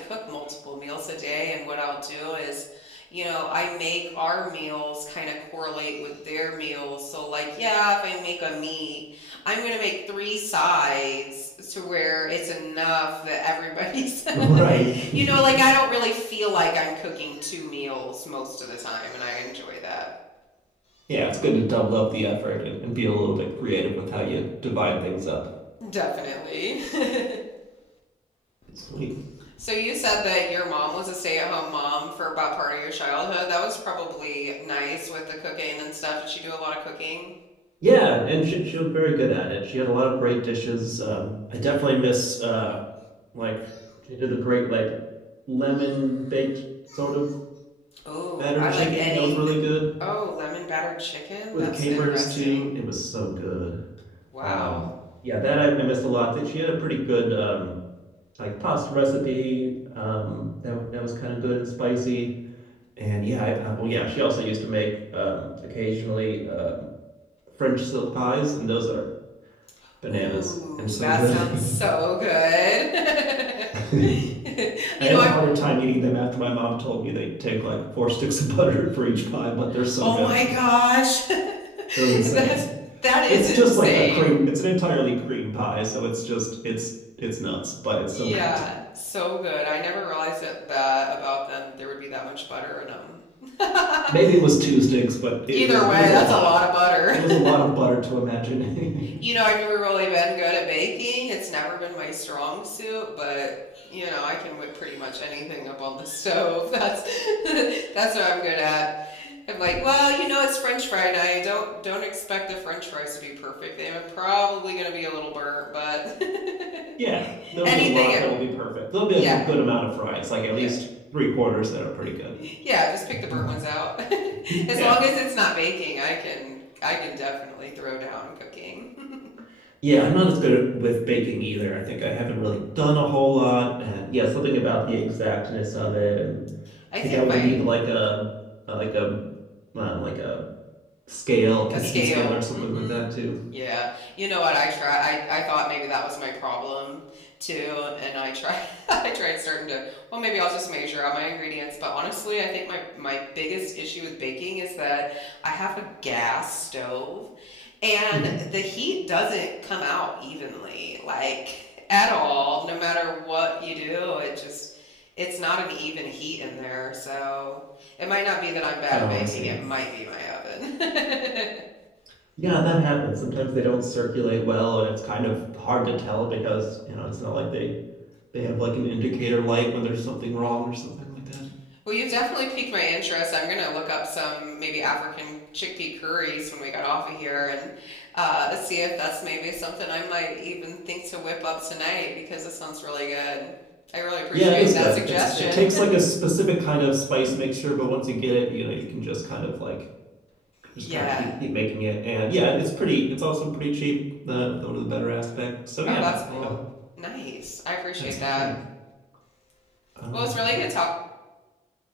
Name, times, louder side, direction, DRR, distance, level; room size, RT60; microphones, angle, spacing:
voice 1, 0.0-14.3 14.7-20.1 25.8-27.4 28.9-29.0 29.6-37.3 46.9-47.0 48.0-49.3 50.0-52.7 54.3-54.9 70.1-73.2 73.6-74.3 74.6-75.3 79.7-81.6 81.9-82.6 83.0-84.3 88.1-94.1 95.5-97.4 99.2-116.3 116.9-118.2 119.2-119.5 120.5-120.7 122.3-128.9 136.9-137.5 141.9-143.0 143.5-171.6 181.9-193.5 193.9-195.6 200.8-201.3 205.9-206.6 207.0-208.5 210.1-210.9, left 2 dB, 45° left, -1 dB, 0.8 m, -26 dB
voice 2, 14.3-15.3 21.1-25.4 28.7-29.1 37.8-42.8 43.3-43.7 44.1-44.9 45.5-46.6 46.9-47.3 48.4-49.9 51.5-53.8 54.4-54.8 55.2-57.8 58.4-62.3 63.0-66.9 67.6-69.1 70.0-71.8 73.7-74.2 75.0-80.3 82.0-82.6 83.3-86.9 87.2-88.6 94.1-96.5 97.1-99.1 117.0-120.8 121.1-122.3 123.3-123.5 124.5-124.9 129.6-136.4 137.0-138.3 138.7-139.2 139.7-140.5 141.1-143.4 158.1-158.3 168.9-169.5 172.4-177.7 178.3-181.4 194.3-195.2 195.5-199.8 200.7-206.5 208.0-208.5 210.0-210.3, right 2 dB, 90° right, -2 dB, 1.4 m, -24 dB
3.3 x 2.8 x 4.6 m, 1.1 s
wide cardioid pair, 95°, 14 cm